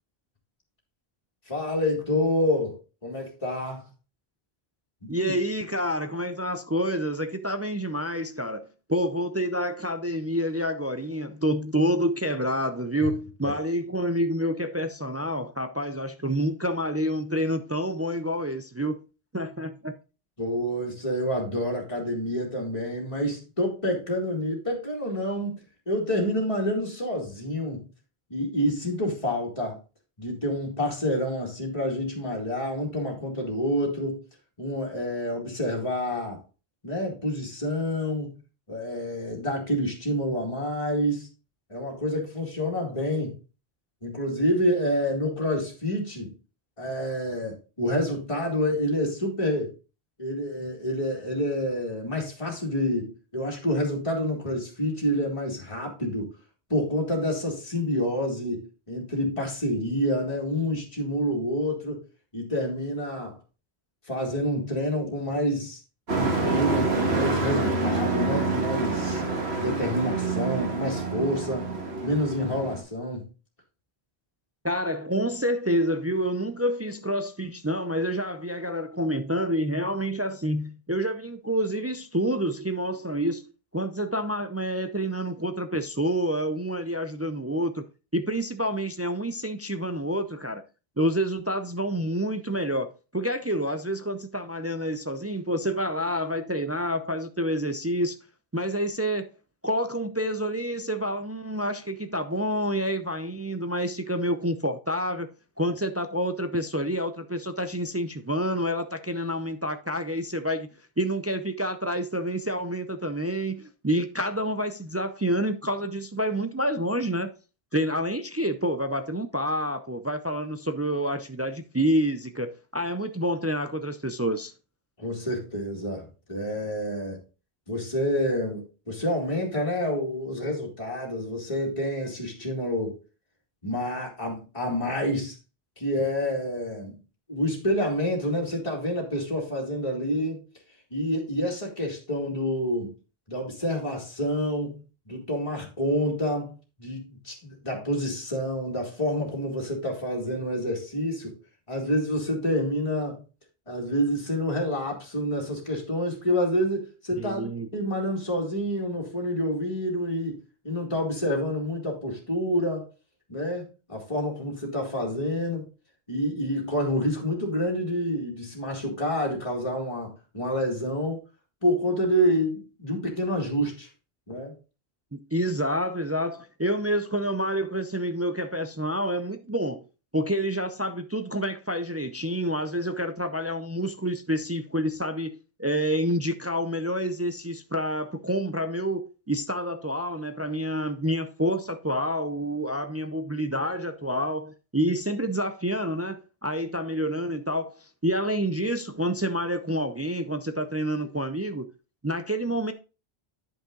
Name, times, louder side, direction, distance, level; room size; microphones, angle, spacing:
voice 1, 1.5-2.8 3.0-3.8 5.0-5.3 13.4-13.5 20.4-25.6 25.9-27.8 28.3-29.8 30.2-34.2 34.6-36.4 36.8-38.4 38.7-41.3 41.7-43.3 44.0-46.3 46.8-49.7 50.2-56.3 56.7-62.0 62.3-63.4 64.1-65.8 66.1-69.2 69.6-71.7 72.0-73.3 125.0-127.2 127.7-132.9 133.6-135.3 135.8-137.0 137.3-140.4 140.9-142.9 143.3-146.5 146.8-151.3 151.7-153.2 153.7-160.4 160.6-162.9 163.3-165.6 166.1-171.2 171.6-173.9 174.3-174.5, equal, 30° left, 2.4 m, -28 dB
voice 2, 5.1-19.0 19.3-19.9 74.6-83.5 83.7-87.8 88.1-90.6 91.0-98.2 98.5-99.3 99.6-105.3 105.6-110.7 111.0-117.3 117.7-124.5 157.2-157.7 175.1-179.8 180.1-201.7 202.0-202.7, equal, 20° right, 0.4 m, -28 dB
Truck, 66.1-72.8, right 3 dB, 85° right, 2.1 m, -27 dB
10.0 x 5.5 x 3.8 m
omnidirectional pair, 1.0 m